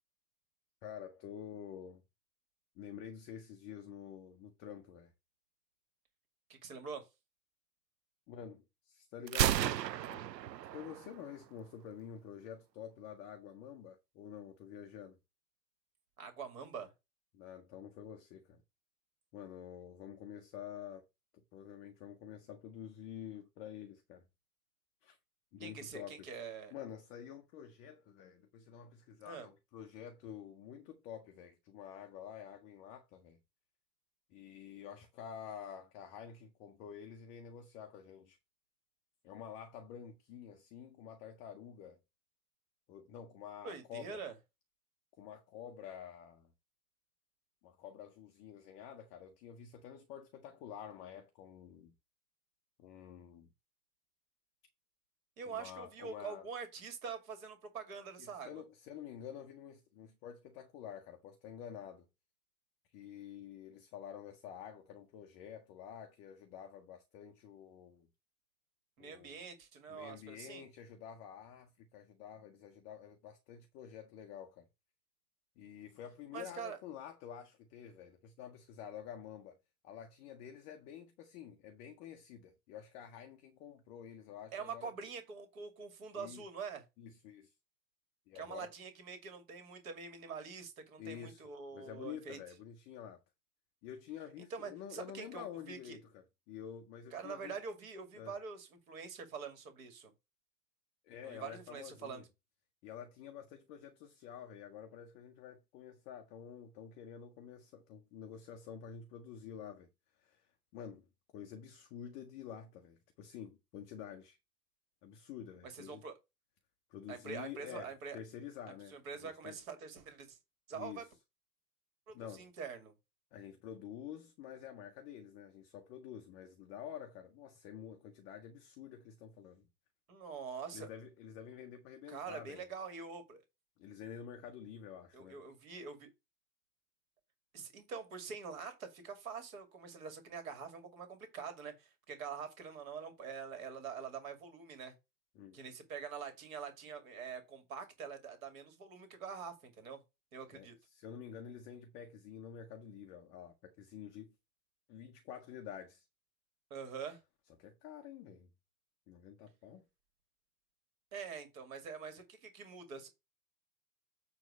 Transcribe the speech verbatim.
Cara, tô. Lembrei de você esses dias no, no trampo, velho. O que que você lembrou? Mano, você tá ligado? Foi você uma vez que mostrou pra mim um projeto top lá da Água Mamba? Ou não? Eu tô viajando. Aguamamba? Ah, então não foi você, cara. Mano, vamos começar. Provavelmente vamos começar a produzir pra eles, cara. Quem que, é Muito esse, quem top. que é? Mano, essa aí é um projeto, velho. Depois você dá uma pesquisada. É Ah, um projeto muito top, velho. De uma água lá, é água em lata, velho. E eu acho que a, que a Heineken comprou eles e veio negociar com a gente. É uma lata branquinha, assim, com uma tartaruga. Ou- Não, com uma cobra. doideira. Com uma cobra. Uma cobra azulzinha desenhada, cara. Eu tinha visto até no Esporte Espetacular, uma época, um, um- Eu acho que eu uma, vi al- uma. algum artista fazendo propaganda E dessa se eu, água. não- se eu não me engano, eu vi num, es- num Esporte Espetacular, cara. Posso estar enganado. Que eles falaram dessa água, que era um projeto lá, que ajudava bastante o, Meio o ambiente, né? meio Umas coisas assim. ambiente, ajudava a África, ajudava, eles ajudavam, era bastante projeto legal, cara. E foi a primeira Mas, água com cara, lata, eu acho que teve, velho. Depois você dá uma pesquisada, Agamamba. A latinha deles é bem, tipo assim, é bem conhecida. E eu acho que a Heineken comprou eles, eu acho, é e uma agora. cobrinha com, com, com fundo azul, não Isso, é? isso, isso. E Que é uma agora. latinha que meio que não tem muito, é meio minimalista, que não tem Isso. Mas é muito bonita, velho, é enfeite. bonitinha a lata. E eu tinha Então, visto, eu mas não, eu sabe não quem que lembro eu aonde vi direito, que... cara. E eu, mas eu Cara, na tinha verdade, visto. eu vi, eu vi É, vários influencers falando sobre isso. Eu é, vi ela vários é influencers falando. famosinha. E ela tinha bastante projeto social, velho. Agora parece que a gente vai começar. Estão tão querendo começar. Estão negociação pra gente produzir lá, velho. Mano, coisa absurda de lata, velho. Tipo assim, quantidade. Absurda, velho. Mas vocês vão. Produ- pro- A, empre- a Produzir empresa, a, é empre- terceirizar, a sua né? A empresa vai gente tem. começar a terceirizar ou vai Isso. produzir Não, interno? a gente produz, mas é a marca deles, né? A gente só produz. Mas da hora, cara. Nossa, é uma quantidade absurda que eles estão falando. Eles Nossa, devem, eles devem vender pra cara, arrebentar, bem velho. legal. E eu, Eles vendem no Mercado Livre, eu acho, eu, né? eu, eu vi, eu vi. Então, por ser em lata, fica fácil a comercialização, que nem a garrafa é um pouco mais complicado, né? Porque a garrafa, querendo ou não, ela, é um- ela, ela dá, ela dá mais volume, né? Que Hum, nem você pega na latinha, a latinha é compacta, ela dá, dá menos volume que a garrafa, entendeu? Eu é. acredito. Se eu não me engano, eles vendem packzinho no Mercado Livre, ó. Ó, packzinho de vinte e quatro unidades. Aham. Só que é caro, hein, velho? Noventa pau. É, então, mas é, mas o que que, que muda?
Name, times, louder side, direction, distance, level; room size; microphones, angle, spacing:
voice 1, 0.8-2.0 2.8-5.1 8.3-10.3 10.7-15.2 17.3-18.6 19.3-21.1 21.5-24.3 25.0-25.2 25.5-26.3 26.7-33.4 34.3-38.4 39.2-42.0 42.9-44.2 45.2-46.5 47.6-51.9 52.8-53.5 55.5-56.5 58.2-62.1 62.9-68.1 69.0-69.4 69.9-74.7 75.6-79.6 79.8-84.9 86.1-86.4 87.0-87.5 88.3-88.7 91.0-91.4 91.7-93.2 93.8-97.6 98.2-98.4 101.0-102.2 102.8-109.9 110.2-111.1 111.3-114.4 115.0-116.0 116.9-119.6 120.7-121.1 122.1-122.5 123.3-129.7 130.7-132.6 133.8-135.4 145.3-145.6 150.5-154.3 154.9-156.1 157.6-158.5 159.1-159.9, left 9 dB, 15° left, 0.4 m, -49 dB
voice 2, 6.5-7.1 16.2-16.9 25.6-26.7 29.3-29.5 43.6-44.3 55.4-58.6 69.0-70.6 76.3-76.8 84.5-86.8 88.3-92.4 94.5-96.0 97.1-100.1 101.2-102.2 115.6-116.1 117.1-118.2 118.9-120.4 120.7-121.0 122.1-122.9 130.1-130.9 132.1-133.4 135.1-136.1 137.5-144.9 145.5-150.0 150.3-150.7 156.7-157.2 161.1-163.1, right 6 dB, 55° right, 2.4 m, -45 dB
Gunshot gunfire, 9.3-11.2, right 12 dB, 85° right, 0.5 m, -33 dB
8.9 x 3.1 x 6.3 m
hypercardioid pair, 110°, 49 cm